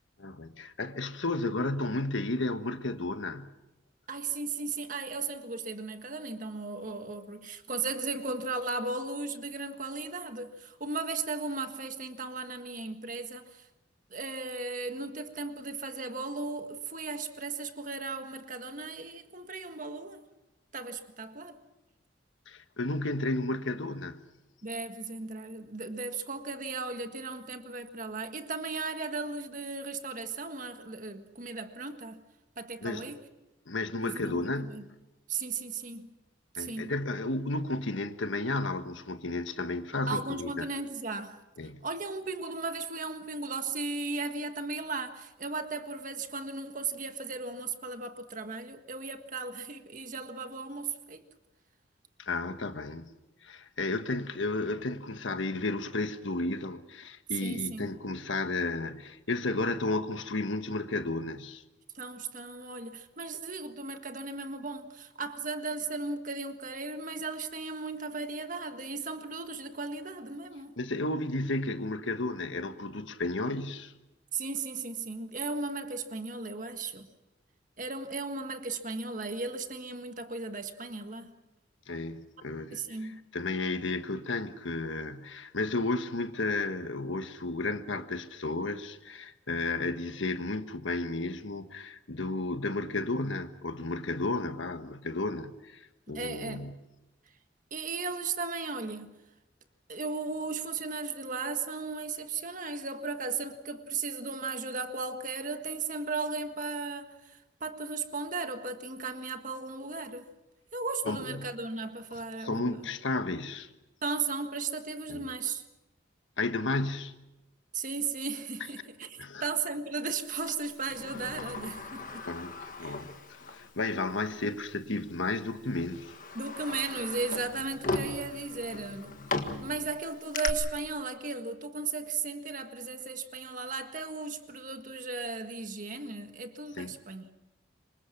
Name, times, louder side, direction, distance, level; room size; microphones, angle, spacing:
voice 1, 0.2-3.5 22.5-24.2 32.8-33.1 33.7-34.9 36.6-40.7 41.6-41.9 52.2-53.1 53.4-61.6 70.8-73.9 81.9-82.8 83.3-96.8 111.0-111.6 112.4-113.7 115.1-115.3 116.4-117.1 119.2-119.5 122.2-126.1 136.7-136.9, left 2 dB, 75° left, 1.4 m, -33 dB
voice 2, 4.1-13.6 14.1-20.2 20.7-21.6 24.6-32.2 32.6-33.2 34.0-34.8 35.3-36.1 36.5-36.9 40.1-41.4 41.8-51.2 57.4-58.0 61.9-70.7 74.3-77.1 77.8-81.3 82.7-83.3 96.1-96.7 97.7-99.2 99.9-107.1 107.6-110.3 110.7-112.9 114.0-115.6 117.7-122.2 122.8-123.0 126.3-129.2 129.6-137.3, right 4 dB, 40° right, 1.6 m, -36 dB
Sliding door, 120.5-123.7 124.1-124.2 125.1-125.3 125.8-130.5, left 3 dB, 45° left, 1.8 m, -37 dB
26.5 x 24.5 x 6.0 m
head